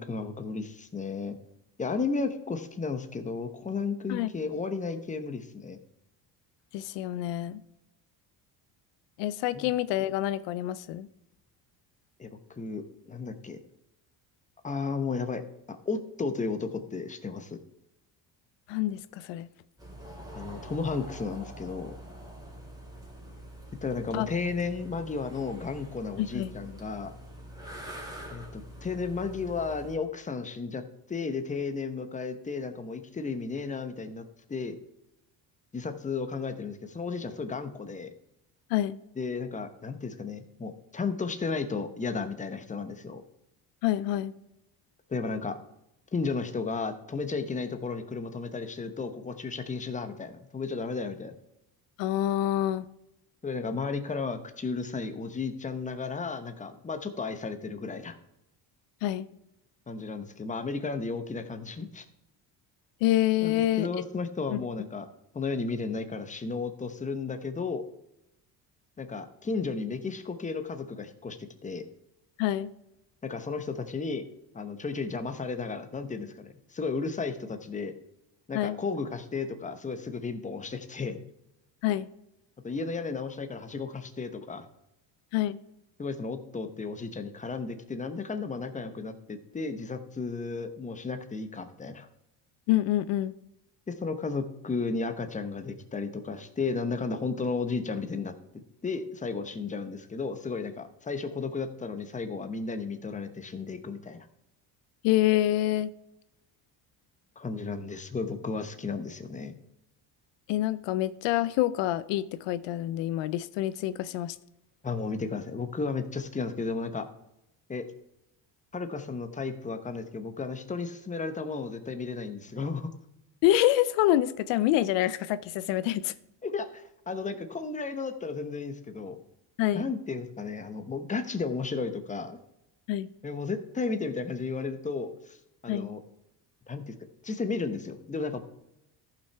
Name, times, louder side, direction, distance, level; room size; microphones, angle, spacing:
voice 1, 0.0-1.4 1.8-5.8 9.5-9.7 12.2-13.6 14.6-17.6 20.3-22.0 23.8-27.1 28.3-30.8 31.1-34.8 35.7-38.1 39.2-43.2 45.1-45.6 46.1-51.3 53.4-58.2 59.9-62.0 63.4-65.1 65.3-67.8 69.0-71.8 73.2-74.2 74.5-77.9 78.5-81.2 82.6-84.7 86.0-92.1 93.9-98.3 98.8-104.3 107.4-109.5 114.8-117.1 117.7-117.8 118.7-122.9 126.4-129.2 129.7-132.4 133.2-135.4 135.6-136.0 136.7-136.9 137.2-138.4, left 4 dB, 15° left, 0.9 m, -34 dB
voice 2, 6.7-7.6 9.2-11.1 18.7-19.5 24.1-24.3 26.2-26.5 38.7-39.0 43.8-44.3 52.0-52.9 59.0-59.3 63.0-63.9 64.5-64.6 72.4-72.7 78.5-78.8 81.8-82.1 85.3-85.6 92.7-93.3 105.0-105.9 110.5-114.4 123.4-126.1 129.6-129.8 132.9-133.1 135.7-135.9, left 14 dB, 80° left, 0.5 m, -26 dB
sound 1, 19.8-30.0, equal, 10° right, 2.6 m, -45 dB
14.0 x 5.8 x 3.4 m
cardioid pair, 105°, 43 cm